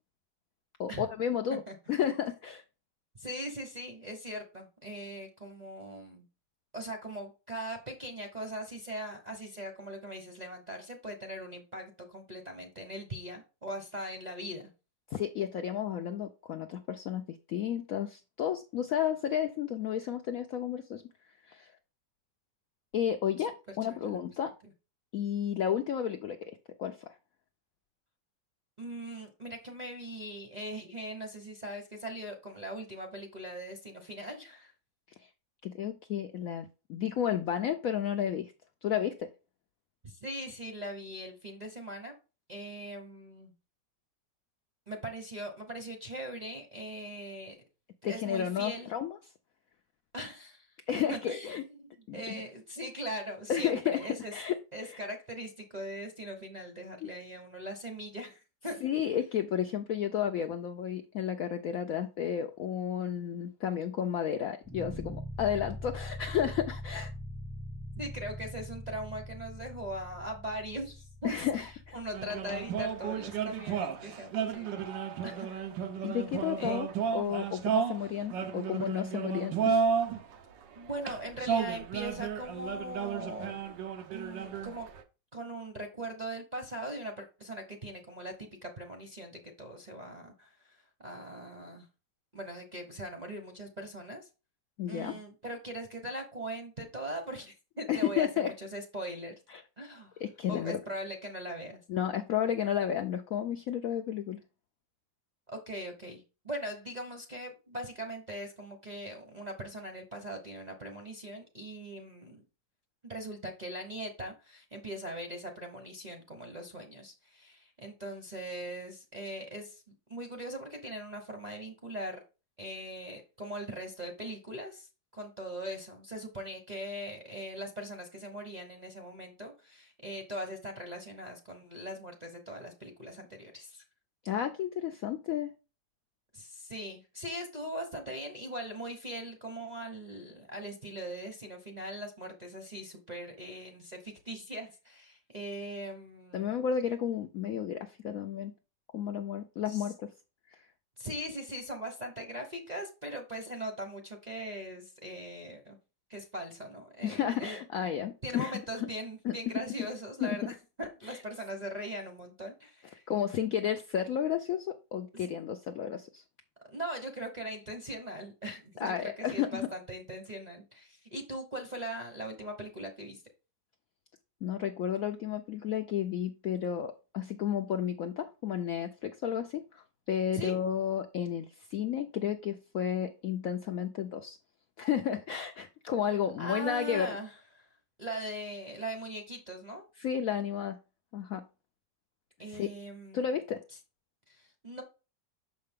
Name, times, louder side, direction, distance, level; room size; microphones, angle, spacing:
voice 1, 0.8-1.6 1.9-2.6 15.1-21.0 21.5-21.7 22.9-24.5 25.1-27.1 35.2-35.3 35.6-38.5 38.8-39.3 48.0-49.2 50.9-51.6 52.1-52.3 53.5-55.0 57.0-57.1 58.8-67.1 71.2-72.0 76.0-79.8 94.8-95.2 97.9-98.5 99.5-99.6 100.2-100.8 101.9-104.4 134.2-135.5 146.3-148.5 148.9-150.1 150.5-150.7 157.0-158.9 159.2-159.6 160.2-160.4 161.0-161.2 162.9-166.2 168.8-169.7 174.4-184.4 184.8-187.2 190.0-190.8 191.1-191.4 192.5-192.7 193.1-193.6, left 9 dB, 75° left, 0.8 m, -32 dB
voice 2, 3.1-6.2 6.7-14.7 23.4-23.5 23.9-24.2 28.8-34.7 40.0-42.2 42.5-43.5 44.9-47.6 48.0-48.9 50.1-50.7 50.9-54.3 54.7-58.8 68.0-71.7 71.9-74.9 75.2-75.6 76.0-76.2 76.6-76.8 80.7-83.6 84.1-84.9 85.3-91.9 92.3-94.3 94.9-99.3 99.8-100.2 100.5-101.8 105.5-112.4 113.0-122.2 122.6-133.8 136.3-146.5 149.7-149.9 151.0-155.8 156.1-157.6 158.2-163.0 165.1-165.2 166.7-173.2 180.3-180.6 186.4-187.7 188.0-189.8 192.4-193.3 194.3-194.8, right 1 dB, 35° right, 0.7 m, -40 dB
sound 1, 64.6-73.8, left 1 dB, 5° left, 0.7 m, -43 dB
sound 2, 72.1-80.2 80.9-85.0, right 6 dB, 85° right, 1.4 m, -33 dB
6.5 x 5.1 x 3.6 m
omnidirectional pair, 1.9 m